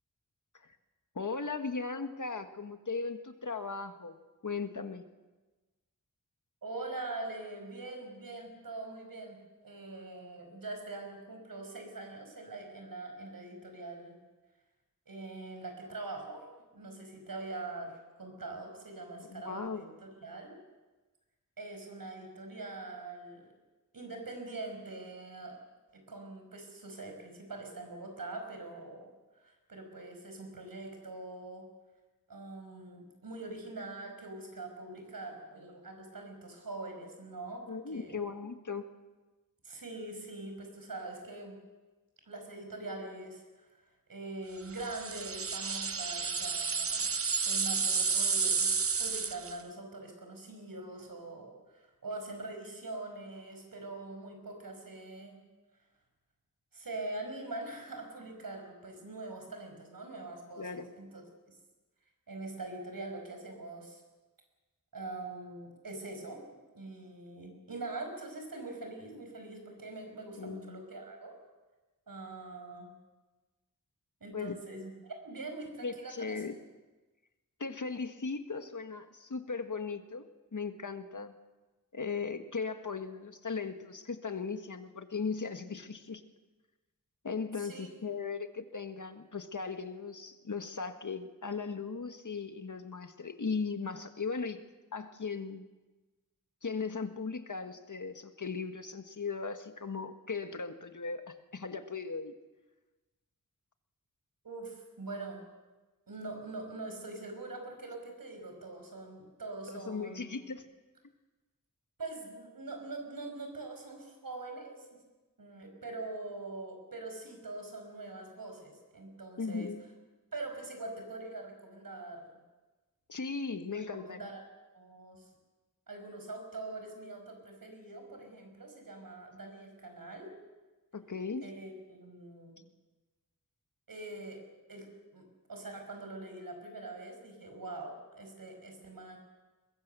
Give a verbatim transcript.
Hola Bianca, ¿cómo te ha ido en tu trabajo? Cuéntame. Hola, Ale, bien, bien, todo muy bien. Eh, ya este año cumplo seis años en la, en la, en la editorial en la que trabajo. No sé si te había contado, se llama Escarabajo Wow. Editorial. Es una editorial independiente, eh, con, pues su sede principal está en Bogotá, pero, pero pues es un proyecto um, muy original que busca publicar apoyo a los talentos jóvenes, ¿no? Qué Porque bonito. sí, sí, pues tú sabes que las editoriales eh, grandes, famosas, ya con más recorrido, pues publican a los autores conocidos o, o hacen reediciones, pero muy pocas se, se animan a publicar pues nuevos talentos, ¿no? Nuevas voces. Claro. Entonces, en esta editorial lo que hacemos am, es eso. Y, y nada, entonces estoy muy feliz, muy feliz porque me, me gusta mucho lo que hago. Ah, Pues entonces, bien, bien, muy qué tranquila con eso. chévere. Te felicito, suena súper bonito. Me encanta eh, que apoyen a los talentos que están iniciando, porque iniciar es difícil. Entonces, Sí, chévere que tengan, pues que alguien los, los saque a la luz y, y los muestre. Y más, y bueno, ¿y a quién? ¿Quiénes han publicado ustedes o qué libros han sido así como que de pronto yo he- haya podido ir? uf, bueno, no, no, no estoy segura porque lo que te digo, todos son, todos Todos son muy son, chiquitos. pues no, no, no, no todos son jóvenes, eh, pero, pero sí todos son nuevas voces. Entonces, Ujú. pero pues igual te podría recomendar Sí, me encantaría. recomendar algunos, algunos autores. Mi autor preferido, por ejemplo, se llama Daniel Canal. Ok. Eh, mm, eh, el- mm, o sea, cuando lo leí la primera vez dije, wow, este, este man.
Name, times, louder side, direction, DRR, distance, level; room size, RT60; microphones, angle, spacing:
voice 1, 1.1-4.2 4.4-5.0 19.2-19.8 37.7-38.9 60.6-60.9 70.4-70.8 74.3-74.5 75.8-76.5 77.6-80.2 80.5-81.3 81.9-86.2 87.2-94.6 94.9-95.7 96.6-102.3 109.7-110.6 119.4-119.8 123.1-124.2 130.9-131.4, left 4 dB, 65° left, 7 dB, 1.7 m, -37 dB
voice 2, 6.6-14.2 15.1-16.5 16.7-19.9 20.2-20.6 21.6-23.5 23.9-25.6 26.1-29.1 29.4-31.7 32.3-38.3 39.6-41.6 42.3-47.1 47.4-55.4 56.7-61.2 61.5-61.6 62.3-64.0 64.9-66.4 66.7-71.3 72.1-72.9 74.2-76.4 87.6-87.9 104.4-105.4 106.1-110.3 112.0-114.9 115.4-119.7 120.3-122.4 123.9-124.4 124.7-125.3 125.9-130.3 131.4-132.6 133.9-134.4 134.7-139.2, right 2 dB, 85° right, 4 dB, 5.7 m, -43 dB
sound 1, 44.8-49.6, right 5 dB, 45° right, 0.7 m, -31 dB
22.5 x 22.0 x 6.9 m, 1.2 s
wide cardioid pair, 75°, 33 cm